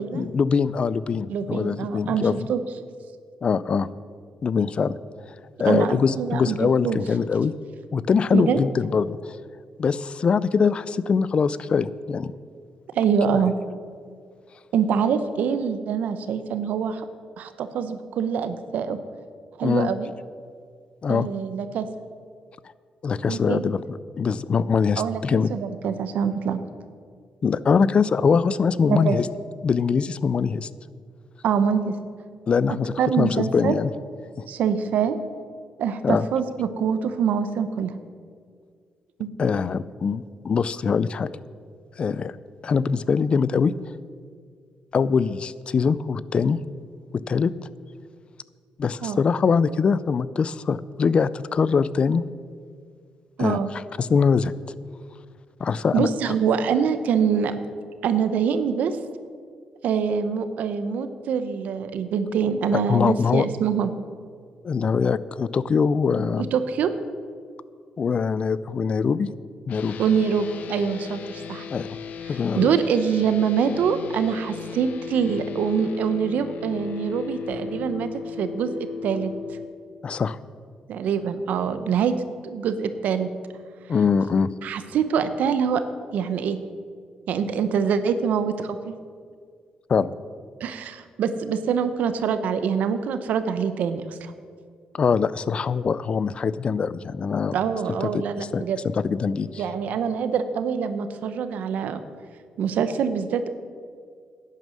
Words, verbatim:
لوبين اه لوبين هو لوبين ده اه لوبين انا برافو. شفته. اه اه لوبين فعلا. آه انا الجزء لا الجزء ما الاول كان جامد شفتوش قوي، والتاني حلو بجد. جدا برضه، بس بعد كده حسيت ان خلاص كفايه يعني. ايوه اه انت عارف ايه اللي انا شايفه ان هو ح- احتفظ بكل اجزائه حلو امم قوي. اه لا كاسا لا كاسا دي بابل. بز... ماني هيست او لا كاسا جامد. ولا لا كاسا عشان بتلخبط. لا اه لا كاسا هو اصلا اسمه لا ماني هيست، كاسا بالانجليزي اسمه ماني هيست، اه مانيس. لان احنا اكتر ثقافتنا مش اسباني مسلسل يعني. شايفاه اه, احتفظ بقوته في المواسم كلها. آه. بصي هقول لك حاجه. آه. انا بالنسبه لي جامد قوي اول سيزون والتاني والتالت، بس اه الصراحه بعد كده لما القصه رجعت تتكرر تاني آه. اه حسيت ان انا زهقت. عارفه انا. بص هو انا كان انا ضايقني بس آه مو- آه، موت ال- البنتين انا ما ما ناسيه هو اسمهم. اللي هي طوكيو و- طوكيو وني- ونيروبي. نيروبي ونيروبي ايوه شاطر صح. ايوه طوكيو دول ونيروبي. اللي لما ماتوا انا حسيت ال... ون- ونيروبي آه، نيروبي تقريبا ماتت في الجزء الثالث صح. تقريبا اه نهاية الجزء الثالث. امم حسيت وقتها اللي هو يعني ايه يعني انت انت ازاي تموتهم. فعلا. بس بس انا ممكن اتفرج عليه يعني انا ممكن اتفرج عليه تاني اصلا. اه لا الصراحه هو هو من الحاجات الجامده قوي يعني، انا اه استمتعت اه لا لا است- بجد. استمتعت جدا بيه. يعني انا نادر قوي لما اتفرج على مسلسل بالذات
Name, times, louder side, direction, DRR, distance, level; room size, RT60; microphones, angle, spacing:
voice 1, 0.0-2.5 3.4-3.9 4.4-5.0 5.6-7.5 7.9-9.2 9.8-12.3 19.6-19.9 21.0-21.3 23.0-25.5 27.4-29.3 29.6-30.7 32.5-33.9 36.0-36.3 39.4-41.3 42.0-42.3 42.6-43.7 44.9-46.6 47.1-47.5 48.8-52.2 53.4-53.6 54.0-54.5 55.6-56.4 62.7-63.5 64.6-66.5 68.0-69.3 69.7-70.0 71.7-71.9 72.3-72.7 80.0-80.4 83.9-84.5 89.9-90.1 94.9-97.6 98.0-99.6, left 5 dB, 45° left, 17 dB, 0.4 m, -23 dB
voice 2, 1.3-2.6 5.7-7.0 8.3-8.6 12.9-13.5 14.7-17.1 17.4-19.0 19.6-20.1 21.1-21.9 23.3-23.6 25.0-26.6 28.9-29.2 31.4-32.0 33.0-33.8 34.5-35.2 35.8-37.9 39.2-39.3 49.0-49.2 53.4-53.7 55.9-57.5 58.0-58.9 59.8-63.9 66.4-66.9 70.0-71.7 72.3-78.1 78.4-79.3 80.9-82.1 82.4-83.3 84.6-85.8 86.1-86.6 87.3-88.9 90.6-94.3 97.5-98.8 99.6-102.0 102.6-103.5, right 7 dB, 80° right, 11 dB, 0.8 m, -24 dB
sound 1, 69.7-79.7, left 6 dB, 75° left, 0.8 m, -36 dB
10.5 x 9.4 x 6.3 m, 2.1 s
cardioid pair, 105°, 3 cm